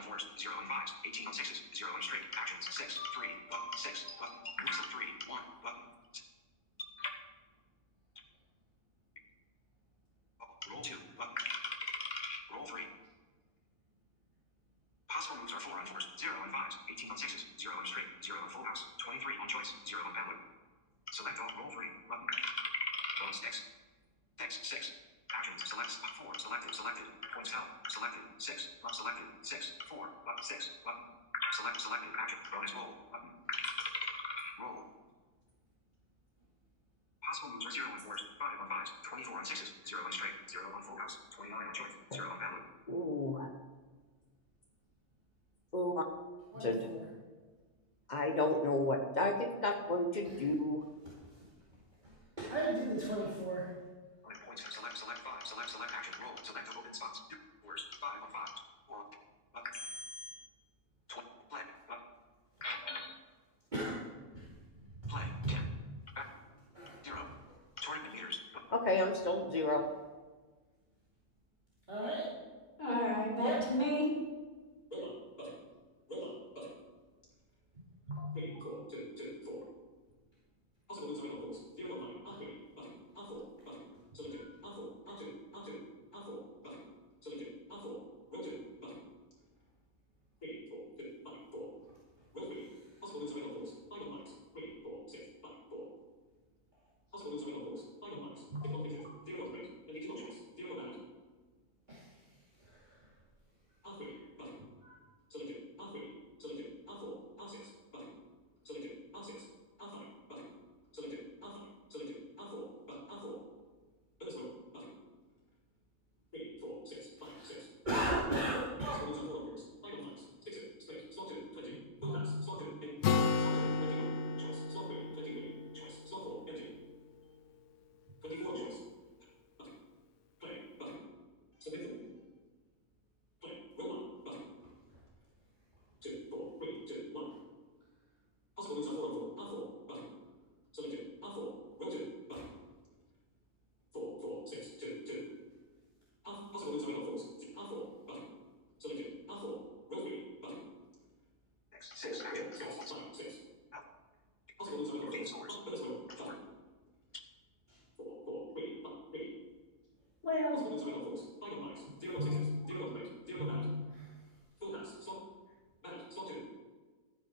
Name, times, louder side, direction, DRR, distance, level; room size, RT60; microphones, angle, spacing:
voice 1, 0.0-5.8 7.0-7.1 10.6-12.9 15.1-20.4 21.1-23.6 24.4-24.9 25.3-31.1 31.3-34.8 37.2-43.5 45.7-46.0 46.5-46.9 48.1-50.8 54.2-57.2 57.6-58.5 58.9-59.0 59.5-60.5 61.1-61.2 61.5-62.0 62.6-63.1 65.1-65.7 66.1-66.2 67.0-67.3 67.8-69.9 151.7-152.9 153.7-153.8 155.0-155.6 156.1-156.3, left 2 dB, 35° left, 4 dB, 1.1 m, -39 dB
voice 2, 46.5-47.0 50.3-50.4 52.0-53.7 54.7-54.8 63.7-64.0 64.3-64.5 65.0-65.5 66.7-67.2 71.9-72.3 73.4-73.6 78.1-78.5 82.3-82.4 84.3-84.4 98.5-98.9 101.9-102.1 102.6-102.8 104.8-105.0 117.3-117.5 117.8-119.0 122.0-122.4 128.3-128.4 142.3-142.4 157.7-157.8 162.2-162.6 163.4-164.1, equal, 30° right, -8 dB, 2.6 m, -37 dB
voice 3, 72.8-74.1 74.9-75.1 75.4-75.5 76.1-76.7 78.3-79.6 80.9-83.8 84.1-85.8 86.1-86.8 87.2-88.0 88.3-89.0 90.4-91.7 92.3-92.7 93.0-95.9 97.1-101.0 103.8-104.6 105.3-106.1 106.4-108.1 108.7-109.5 109.8-110.5 110.9-111.6 111.9-113.4 114.2-114.9 116.3-117.7 118.9-124.1 124.4-126.7 128.2-128.8 129.6-129.7 130.4-131.0 131.6-131.9 133.4-134.4 136.0-137.3 138.6-140.1 140.7-141.5 141.8-142.5 143.9-145.2 146.2-148.2 148.8-149.6 149.9-150.6 152.0-153.4 154.6-155.3 155.7-156.4 158.0-158.7 159.1-159.3 160.2-163.7 164.6-165.2 165.8-166.4, equal, 85° left, -6 dB, 5.2 m, -42 dB
Acoustic guitar, 123.0-126.8, left 4 dB, 65° left, 0.9 m, -34 dB
12.0 x 9.8 x 4.6 m, 1.3 s
omnidirectional pair, 1.5 m